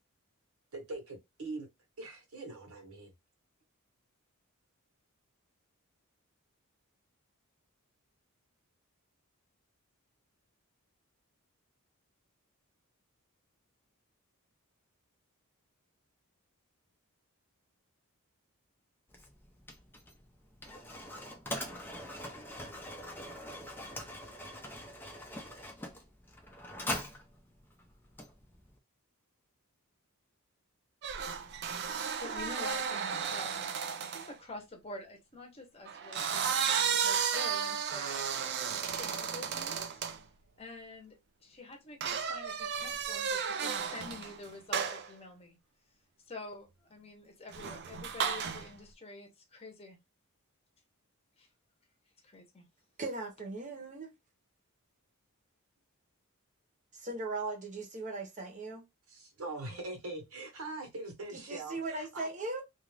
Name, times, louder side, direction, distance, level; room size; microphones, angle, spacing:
voice 1, 0.7-1.7 2.0-3.1 59.1-62.3, right 2 dB, 70° right, 1.1 m, -42 dB
Mechanisms, 19.1-28.8, left 1 dB, 10° left, 0.5 m, -43 dB
sound 1, 31.0-34.3 35.9-40.2 42.0-44.4 44.7-45.1 47.5-48.7, right 7 dB, 50° right, 0.4 m, -33 dB
voice 2, 31.8-38.4 38.9-40.0 40.6-45.6 46.3-50.0 51.4-51.5 52.2-52.7, left 2 dB, 25° left, 0.8 m, -48 dB
voice 3, 53.0-54.1 56.9-58.9 61.3-62.6, right 2 dB, 35° right, 0.9 m, -38 dB
2.4 x 2.4 x 3.2 m
head